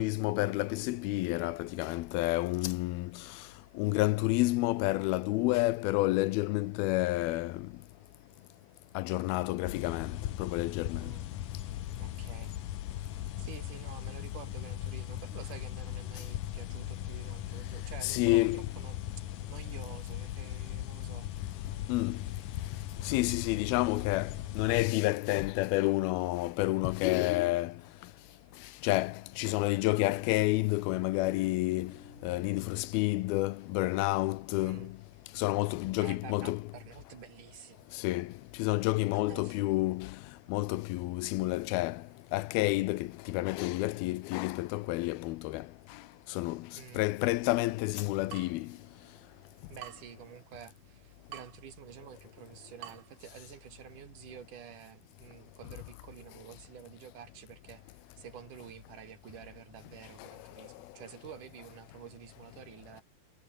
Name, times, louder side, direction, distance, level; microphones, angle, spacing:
voice 1, 0.0-3.2 3.8-7.7 9.0-11.1 18.0-18.6 21.9-22.2 23.0-27.7 28.8-31.9 32.2-34.9 35.4-36.6 37.9-38.3 38.6-40.2 40.5-42.0 42.3-45.7 46.3-46.7 46.9-48.7, left 19 dB, 85° left, 2.6 m, -29 dB
sound 1, 9.7-24.9, left 13 dB, 65° left, 2.6 m, -38 dB
voice 2, 12.0-12.5 13.4-19.0 19.5-21.3 34.6-34.9 36.0-37.9 39.1-39.6 46.8-47.1 49.7-63.0, right 9 dB, 60° right, 3.6 m, -49 dB
Guitar, 31.1-32.9, left 4 dB, 25° left, 1.9 m, -56 dB
Water tap faucet / Drip, 47.0-54.0, right 12 dB, 90° right, 3.6 m, -53 dB
omnidirectional pair, 4.3 m